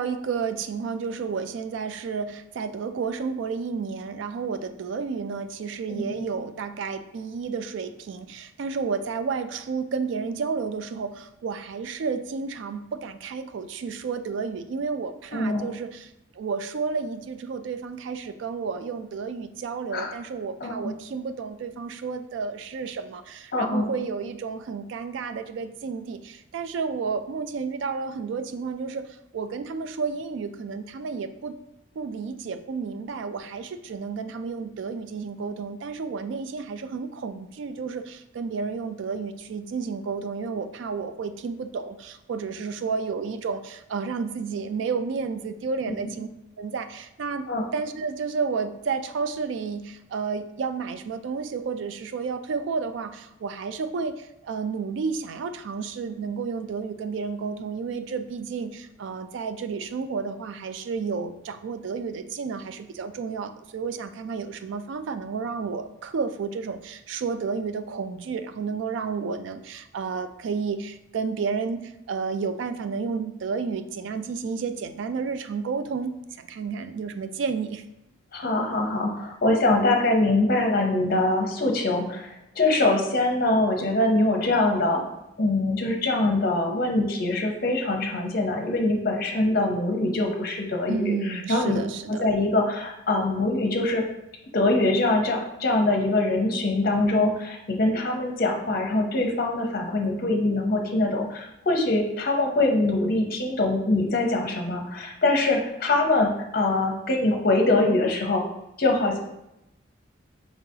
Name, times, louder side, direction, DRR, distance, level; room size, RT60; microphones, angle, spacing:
voice 1, 0.0-16.1 16.4-29.1 29.3-31.6 32.0-46.3 46.6-47.5 47.7-77.8 90.9-92.3, right 5 dB, 70° right, 10 dB, 0.3 m, -31 dB
voice 2, 5.9-6.2 15.3-15.7 19.9-20.1 20.6-20.9 23.5-23.9 45.9-46.1 47.5-47.7 78.3-82.2 82.6-85.0 85.4-91.8 92.1-94.0 94.5-108.4 108.8-109.2, left 2 dB, 50° left, 2 dB, 0.7 m, -23 dB
4.7 x 3.8 x 2.7 m, 0.87 s
head